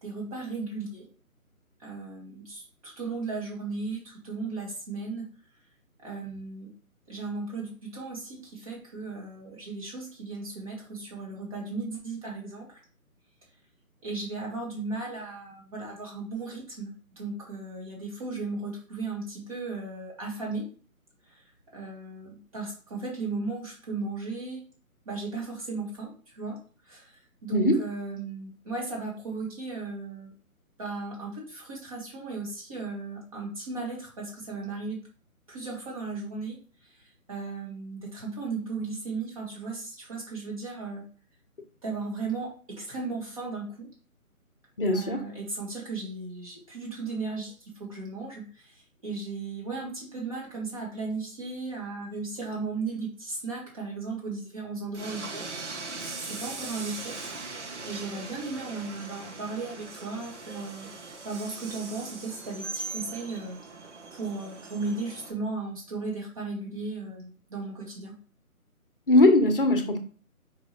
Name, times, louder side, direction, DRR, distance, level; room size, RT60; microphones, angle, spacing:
voice 1, 0.0-1.1 1.8-5.2 6.0-6.7 7.1-12.8 14.0-20.7 21.3-21.4 21.7-24.6 25.1-26.6 26.9-27.1 27.4-30.3 30.8-35.0 35.5-36.6 37.0-41.0 41.8-43.9 44.9-55.5 56.2-57.3 57.5-60.9 61.2-63.6 64.1-68.1, right 3 dB, 25° right, -2 dB, 1.8 m, -36 dB
voice 2, 44.8-45.2 69.1-70.0, left 2 dB, 40° left, 8 dB, 0.9 m, -20 dB
Train, 54.9-65.3, right 3 dB, 50° right, 1.1 m, -40 dB
4.9 x 4.5 x 4.3 m, 0.40 s
figure-of-eight pair, 165°, 43 cm